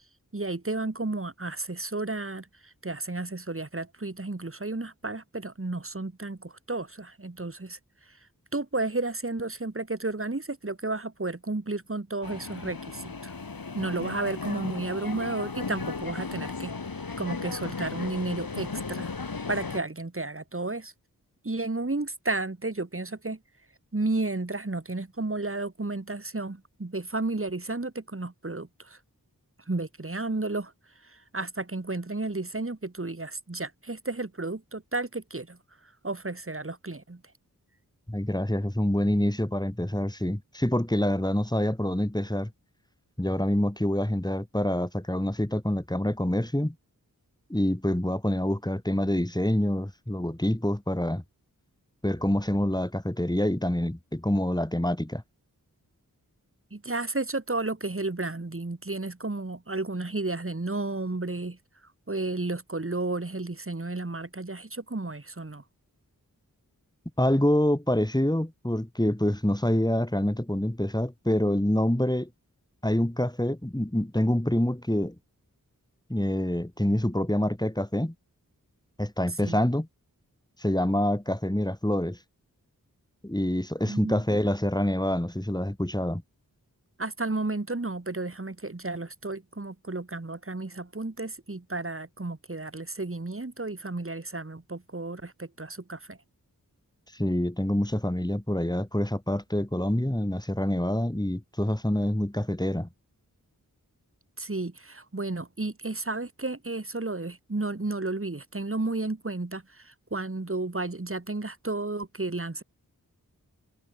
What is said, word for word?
Y ahí te van como a asesorar, te hacen asesorías gratuitas, incluso hay unas pagas, pero no son tan costosas. Entonces, tú puedes ir haciendo siempre que te organices, creo que vas a poder cumplir con todos esos requisitos. No lo vas a ver como muy abrumador y tampoco vas a tener que como que soltar un dinero extra para que alguien te haga todo eso. Y en un instante, yo pienso que mientras no tienes como la documentación, ve familiarizándote con los productos, ve creándolos hasta que encuentren el diseño que tú digas, ya, este es el producto tal que quiero ofrecer a los clientes. Ay, gracias, es un buen inicio para empezar, sí. Sí, porque la verdad no sabía por dónde empezar. Yo ahora mismo aquí voy a agendar para sacar una cita con la Cámara de Comercio y pues voy a poner a buscar temas de diseños, logotipos para ver cómo hacemos la cafetería y también eh, como la temática. Y ya has hecho todo lo que es el branding, tienes como algunas ideas de nombres, eh, los colores, el diseño de la marca, ya has hecho como eso, ¿no? Algo parecido porque pues no sabía realmente por dónde empezar, pero el nombre, hay un café, m- m- tengo un primo que eh, tiene su propia marca de café, está Sí. empezando, se llama Café Miraflores y so- es un café de la Sierra Nevada, no sé si lo has escuchado. Hasta el momento no, pero déjame que ya lo estoy como colocando acá en mis apuntes y para como que darle seguimiento y familiarizarme un poco respecto a su café. Sí, tengo mucha familia por allá, por esa parte de Colombia, en la Sierra Nevada y toda esa zona es muy cafetera. Sí, bueno, y eh, sabes que eso lo debes, no, no lo olvides, tenlo muy en cuenta cuando vaya, ya tengas todo, que lances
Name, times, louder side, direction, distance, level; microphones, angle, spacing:
voice 1, 0.3-8.2 8.5-13.3 13.7-19.1 19.5-20.9 21.4-23.4 23.9-29.0 29.7-30.7 31.0-37.2 56.7-61.6 62.1-65.6 79.4-79.6 83.8-84.2 87.0-96.2 104.4-112.6, right 2 dB, 35° right, 4.0 m, -32 dB
sound 1, 12.2-19.8, left 4 dB, 75° left, 4.6 m, -35 dB
voice 2, 38.1-42.5 43.2-46.7 47.5-51.2 52.0-55.2 67.2-72.3 72.8-75.2 76.1-78.1 79.0-79.9 80.6-82.2 83.2-86.2 97.1-102.9, left 1 dB, 10° left, 6.1 m, -26 dB
cardioid pair, 45°, 35 cm